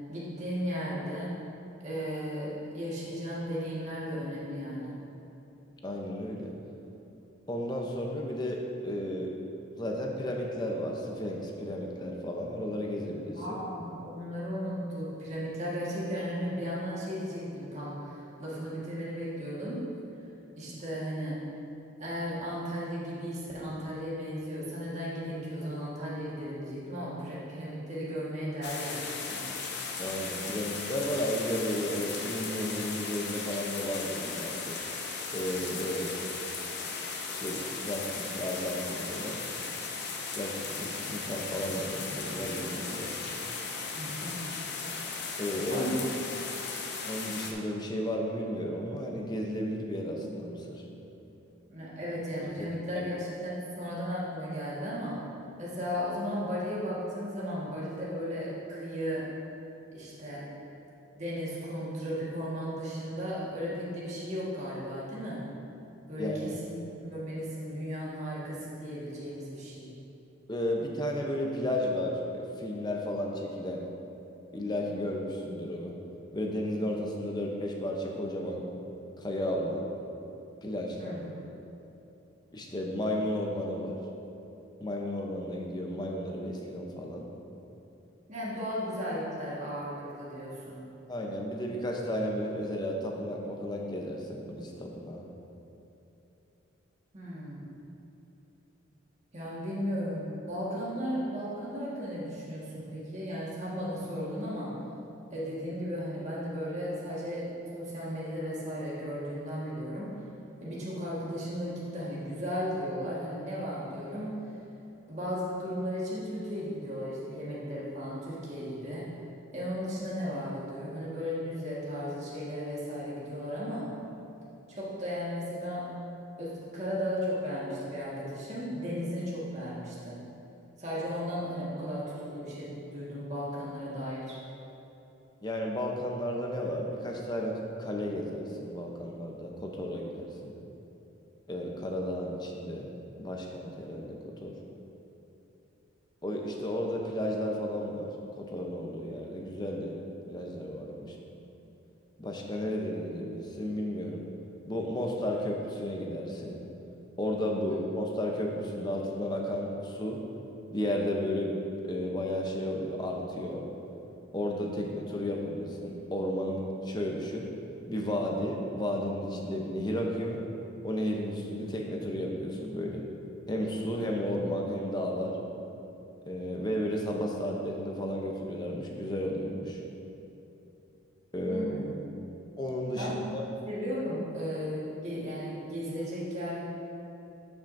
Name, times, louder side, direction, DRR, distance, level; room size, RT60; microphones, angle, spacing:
voice 1, 0.1-1.3 1.8-4.9 13.4-19.8 20.6-21.4 22.0-29.4 43.9-44.4 45.7-46.0 51.7-55.2 55.6-59.3 59.9-60.5 61.1-65.4 66.1-69.9 81.0-81.3 88.3-90.8 97.1-97.6 99.3-104.7 105.3-110.1 110.6-114.4 115.1-119.1 119.5-123.9 124.7-125.9 126.4-130.2 130.8-134.4 181.5-181.9 183.0-183.2 183.6-186.6, equal, 35° right, -7 dB, 1.5 m, -35 dB
voice 2, 5.8-6.5 7.5-9.3 9.8-13.6 30.0-34.8 35.3-36.1 37.3-39.4 40.3-43.1 45.4-45.9 47.1-50.8 66.2-66.7 70.5-73.8 74.5-75.9 76.3-78.6 79.2-79.9 80.6-81.2 82.5-84.0 84.8-87.3 91.1-95.3 135.4-140.5 141.5-142.9 143.2-144.6 146.2-150.0 150.3-151.1 152.2-154.2 154.6-156.6 157.2-160.2 160.7-161.5 161.8-163.6 164.3-167.5 167.9-170.4 170.8-173.0 173.5-175.4 176.3-179.8 181.3-181.7 182.6-183.4, left 1 dB, 20° left, 0 dB, 0.7 m, -33 dB
sound 1, 28.6-47.5, left 4 dB, 55° left, 0.7 m, -37 dB
11.5 x 5.9 x 2.6 m, 2.9 s
head